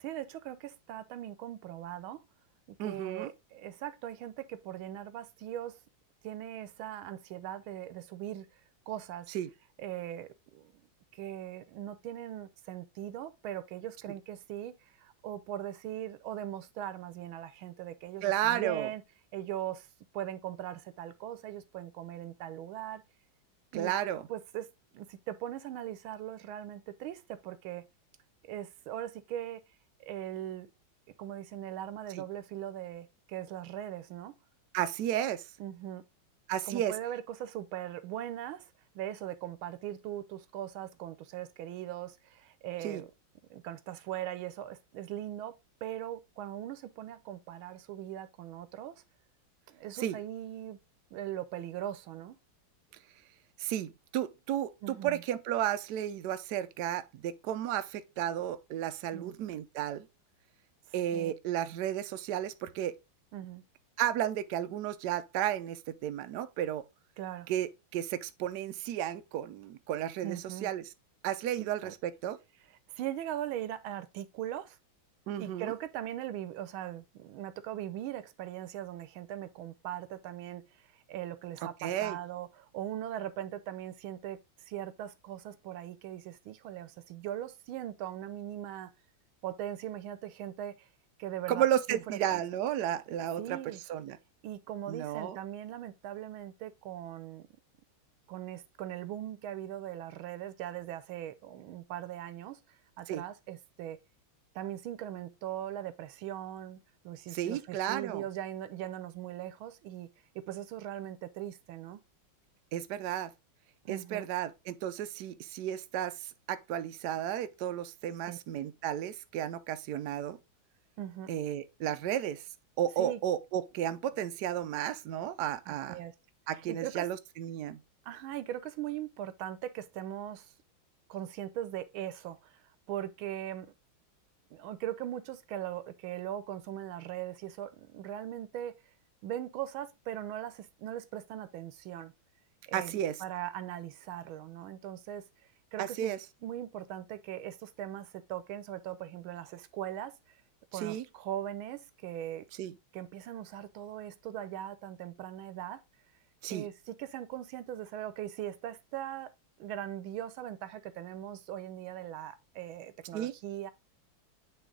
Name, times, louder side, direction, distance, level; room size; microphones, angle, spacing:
voice 1, 0.0-2.2 2.8-5.8 6.2-8.6 8.9-9.3 9.8-10.7 11.1-19.0 19.3-19.9 20.1-23.0 23.7-23.9 24.3-24.7 24.9-27.8 28.5-29.6 30.0-30.7 31.2-34.3 35.6-36.0 36.7-38.7 38.9-43.0 43.5-45.6 45.8-49.0 49.7-50.8 51.1-52.4 54.8-55.2 59.1-59.4 61.1-61.3 63.3-63.6 67.2-67.5 70.2-70.7 71.5-71.9 72.9-74.8 75.4-80.6 80.9-84.4 84.6-88.9 89.4-90.9 91.2-92.4 93.4-93.8 94.4-97.5 98.3-102.6 103.0-104.0 104.5-106.8 107.0-110.1 110.3-112.0 113.8-114.3 118.3-118.4 121.0-121.3 123.0-123.2 125.7-126.1 126.5-127.1 128.0-130.5 131.1-132.6 132.9-133.7 134.5-138.8 139.2-142.1 142.7-145.3 145.7-146.1 146.4-150.4 150.7-152.4 152.9-155.8 156.5-159.3 159.6-163.7, right 12 dB, 90° right, 1.5 m, -40 dB
voice 2, 2.8-3.3 9.3-9.5 18.2-18.9 23.7-24.2 32.2-32.3 34.7-35.4 36.5-36.9 42.8-43.0 50.0-50.2 53.6-60.0 60.9-62.9 64.0-66.8 67.5-70.8 71.2-72.4 75.3-75.7 81.8-82.2 91.5-93.6 93.9-94.2 94.9-95.4 103.1-103.2 107.3-108.2 112.7-113.3 113.9-120.4 121.3-122.4 122.8-126.0 126.5-127.8 142.7-143.2 145.8-146.2 150.7-151.0 152.6-152.8 156.4-156.6 163.1-163.3, right 11 dB, 70° right, 1.0 m, -33 dB
9.1 x 3.3 x 3.7 m
omnidirectional pair, 2.2 m